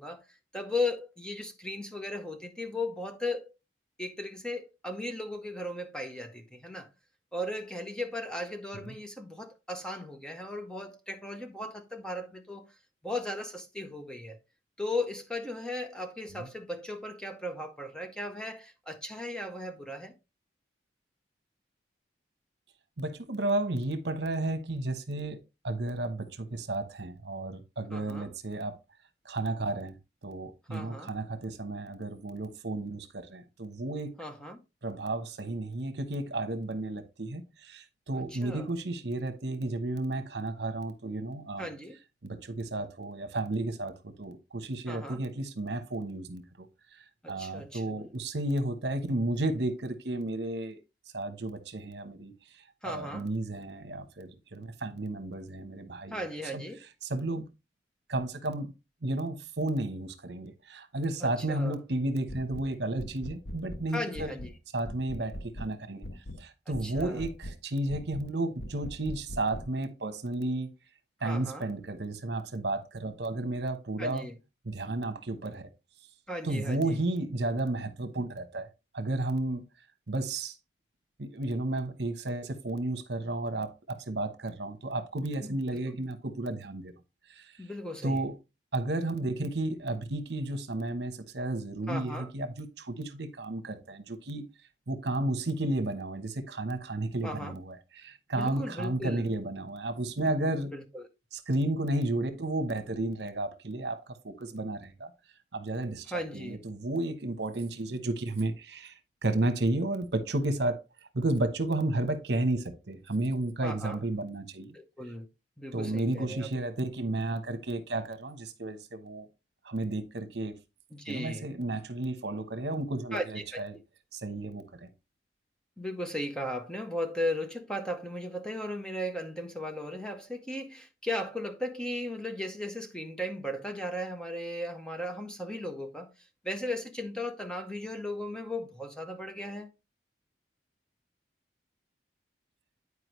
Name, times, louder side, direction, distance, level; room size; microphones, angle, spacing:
voice 1, 0.0-3.5 4.0-6.9 7.3-12.7 13.0-14.4 14.8-20.1 27.9-28.3 30.7-31.1 34.2-34.6 38.1-38.7 41.6-42.0 44.9-45.2 47.2-48.1 52.8-53.3 56.1-56.8 61.2-61.8 63.9-64.5 66.7-67.3 71.2-71.7 74.0-74.3 76.3-77.0 85.4-85.8 87.6-88.2 91.9-92.3 97.2-97.6 98.3-99.2 100.7-101.1 106.1-106.6 113.6-114.0 114.7-115.3 115.6-116.7 120.9-121.5 123.1-123.6 125.8-136.1 136.4-139.7, left 1 dB, 5° left, 0.8 m, -36 dB
voice 2, 23.0-28.8 29.2-29.9 30.2-34.1 34.8-41.7 42.2-46.7 46.9-50.8 51.1-56.3 56.5-56.6 57.0-57.4 58.1-58.7 59.0-64.3 64.7-66.0 66.4-70.7 71.2-74.3 74.6-75.7 76.4-78.7 78.9-79.6 80.1-80.6 81.2-86.9 87.3-87.5 88.0-88.3 88.7-94.4 94.9-100.7 101.3-105.1 105.5-110.8 111.1-114.7 115.7-119.3 119.6-120.5 121.1-123.8 124.1-124.9, right 2 dB, 70° right, 1.0 m, -32 dB
sound 1, 62.3-62.7 63.0-63.9 64.2-64.6 64.9-65.7 66.0-66.4 66.7-67.6 67.9-68.3 68.6-69.7, equal, 55° left, 0.8 m, -41 dB
9.7 x 4.8 x 3.1 m
head